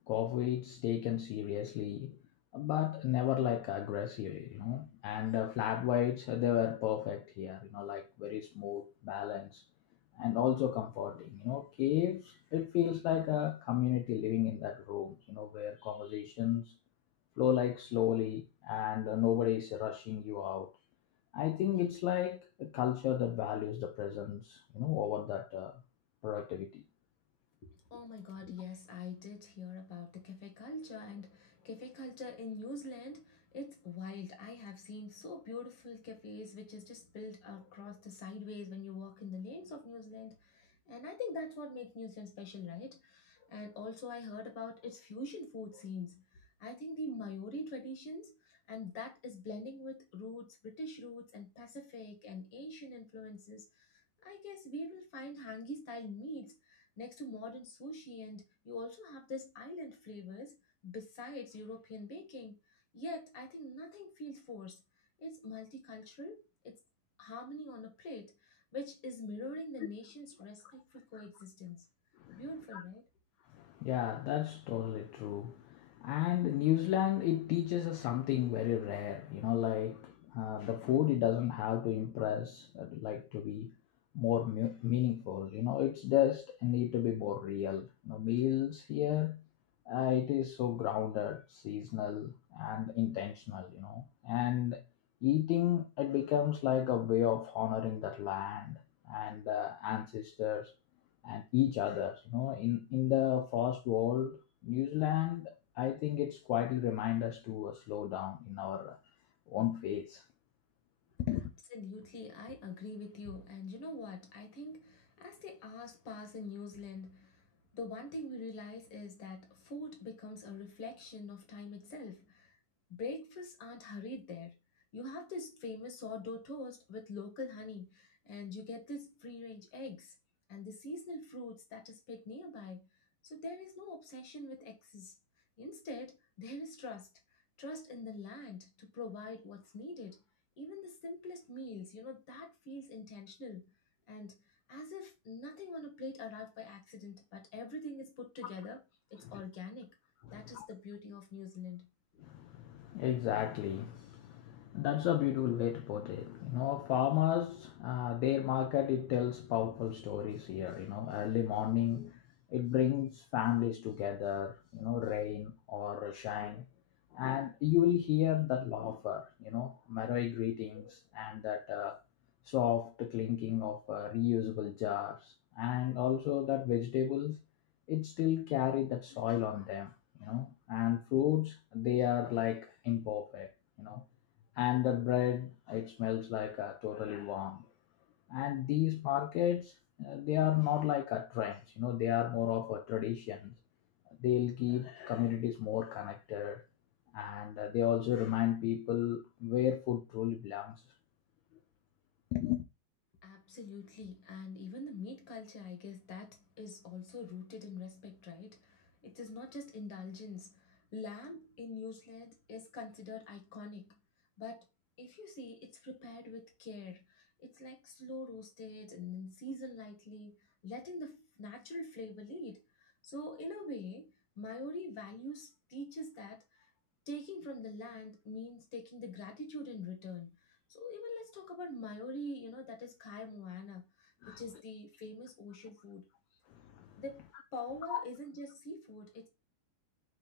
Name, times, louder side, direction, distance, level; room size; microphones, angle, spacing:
voice 1, 0.1-2.2 2.5-9.7 10.2-16.8 17.4-20.7 21.3-25.8 26.2-26.8 72.3-72.4 72.7-72.8 73.6-83.7 84.2-89.4 89.9-94.8 95.2-98.8 99.1-100.7 101.2-109.0 109.5-110.3 111.2-111.4 150.3-150.7 152.2-162.2 162.5-166.7 167.1-172.0 172.4-177.4 177.9-179.9 180.2-183.5 183.8-184.0 184.6-187.7 188.3-193.5 194.2-196.6 197.1-200.8 202.3-202.7 234.2-234.4 236.8-236.9 237.9-238.0, left 12 dB, 80° left, 1.8 m, -33 dB
voice 2, 27.6-60.5 60.8-62.6 62.9-64.8 65.2-66.4 66.6-66.8 67.2-71.8 72.4-73.0 111.3-117.4 117.7-122.5 122.9-124.6 124.9-130.1 130.5-132.9 133.2-135.1 135.6-137.1 137.6-140.2 140.6-143.6 144.1-144.4 144.7-148.8 149.1-149.9 150.3-151.9 203.2-213.9 214.4-214.7 215.0-220.3 220.6-224.1 224.4-226.7 227.1-230.3 230.7-236.0 237.0-237.2 237.5-239.3, left 2 dB, 55° left, 2.1 m, -45 dB
7.4 x 2.6 x 5.1 m
omnidirectional pair, 3.5 m